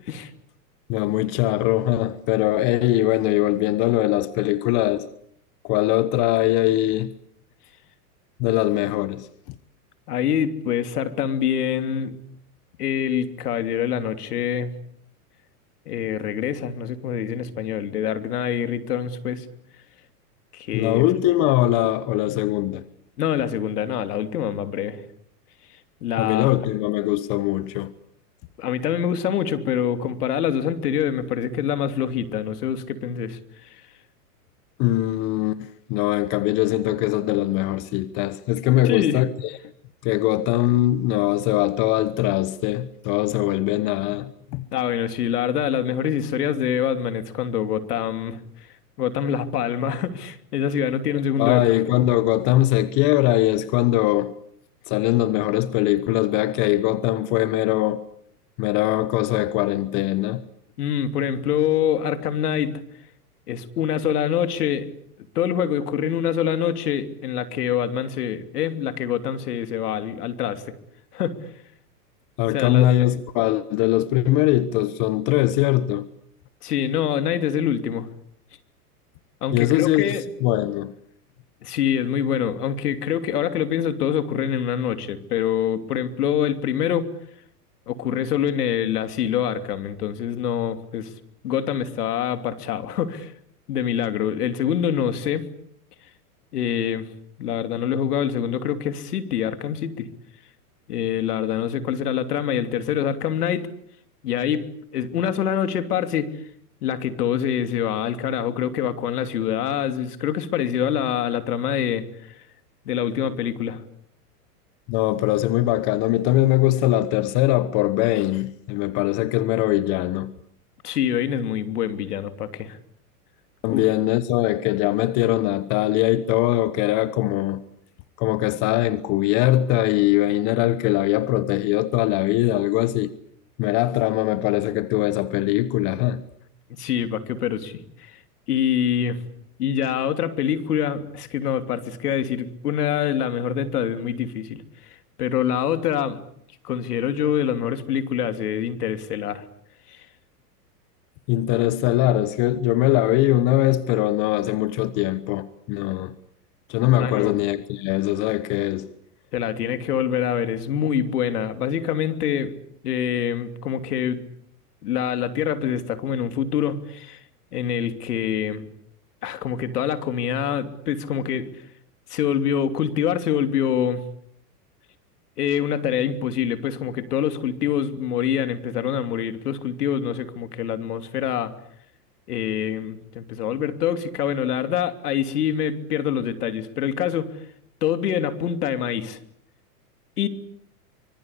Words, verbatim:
Va muy charro, ja. Pero, hey, bueno, y volviendo a lo de las películas, ¿cuál otra hay ahí de las mejores? Ahí puede estar también El Caballero de la Noche eh, regresa, no sé cómo se dice en español, The Dark Knight Returns, pues, ¿La que es... última o la, o la segunda? No, la segunda no, la última es más breve. A mí la La... última me gusta mucho. A mí también me gusta mucho, pero comparada a las dos anteriores me parece que es la más flojita, no sé vos qué pensés. Mm, no, en cambio yo siento que esa es de las mejorcitas. Es que me gusta Sí. que, que Gotham no se va todo al traste, todo se vuelve nada. Ah, bueno, sí, la verdad, las mejores historias de Batman es cuando Gotham, Gotham La Palma, esa ciudad no tiene un segundo de Ahí paz. cuando Gotham se quiebra y es cuando salen las mejores películas. Vea que ahí Gotham fue mero, mero cosa de cuarentena. Mm, por ejemplo, Arkham Knight es una sola noche, todo el juego ocurre en una sola noche en la que Batman se, eh, la que Gotham se, se va al, al traste. O sea, Arkham Knight la- es cual de los primeritos, son tres, ¿cierto? sí, no, Knight es el último. Y Aunque ese creo sí es que bueno. sí, es muy bueno. Aunque creo que ahora que lo pienso, todos ocurren en una noche. Pero, por ejemplo, el primero ocurre solo en el asilo Arkham. Entonces, no, pues Gotham estaba parchado de milagro. El segundo no sé. eh, la verdad no lo he jugado. El segundo creo que es City, Arkham City. Eh, la verdad no sé cuál será la trama. Y el tercero es Arkham Knight. Y ahí es una sola noche, parce, la que todo se, se va al carajo. Creo que evacúan la ciudad. es- Creo que es parecido a la, a la trama de, de la última película. No, pero sí muy bacano. A mí también me gusta la tercera por Bane. Y me parece que es mero villano. Sí, Bane es muy buen villano, ¿para qué? Uf. También eso de que ya metieron a Talia y todo, que era como, como que estaba encubierta y Bane era el que la había protegido toda la vida, algo así. Mera trama me parece que tuvo esa película, ajá. Sí, ¿para qué? Pero sí. Y, y ya otra película, es que no, me parece es que decir una de las mejor de todas es muy difícil. Pero la otra, que considero yo de las mejores películas, es Interestelar. Interestelar, es que yo me la vi una vez, pero no hace mucho tiempo. No, yo no me Ah, acuerdo ni no. de qué es, eso de qué es. Se la tiene que volver a ver, es muy buena. Básicamente, eh, como que la, la Tierra pues está como en un futuro en el que ah, como que toda la comida, pues como que se volvió, cultivar se volvió eh, una tarea imposible, pues como que todos los cultivos morían, empezaron a morir los cultivos, no sé, como que la atmósfera eh, se empezó a volver tóxica, bueno, la verdad, ahí sí me pierdo los detalles, pero el caso, todos viven a punta de maíz y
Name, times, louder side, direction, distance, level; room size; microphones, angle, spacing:
voice 1, 0.9-5.1 5.6-7.1 8.4-9.3 20.7-22.8 26.2-27.9 34.8-39.5 40.0-44.7 51.4-54.3 54.9-58.0 58.6-60.4 72.4-76.1 79.5-80.9 114.9-120.3 123.6-127.6 128.2-133.1 133.6-136.2 151.3-156.1 156.7-158.9, left 15 dB, 35° left, 1.2 m, -21 dB
voice 2, 10.1-12.1 12.8-14.7 15.9-19.4 20.5-21.0 23.2-25.0 26.0-26.5 28.6-33.8 38.8-39.3 44.7-48.4 49.0-51.6 60.8-62.7 63.5-64.9 65.2-70.7 71.1-71.5 72.5-72.9 76.6-78.1 79.4-80.3 81.6-87.1 87.9-91.1 91.4-93.3 93.7-95.5 96.5-97.1 97.4-100.1 100.9-103.7 104.2-104.6 104.9-106.3 106.8-112.1 112.8-113.8 120.8-122.8 123.7-123.9 136.8-138.2 138.5-139.2 139.6-144.6 145.2-146.2 146.6-149.5 149.9-150.1 156.9-157.4 159.3-162.5 162.8-164.2 164.8-167.2 167.5-168.6 169.2-171.5 172.1-174.0 175.4-181.5 182.3-187.3 187.8-189.2 190.2-190.3, left 9 dB, 70° left, 3.1 m, -25 dB
25.0 x 24.5 x 8.4 m
hypercardioid pair, 130°, 48 cm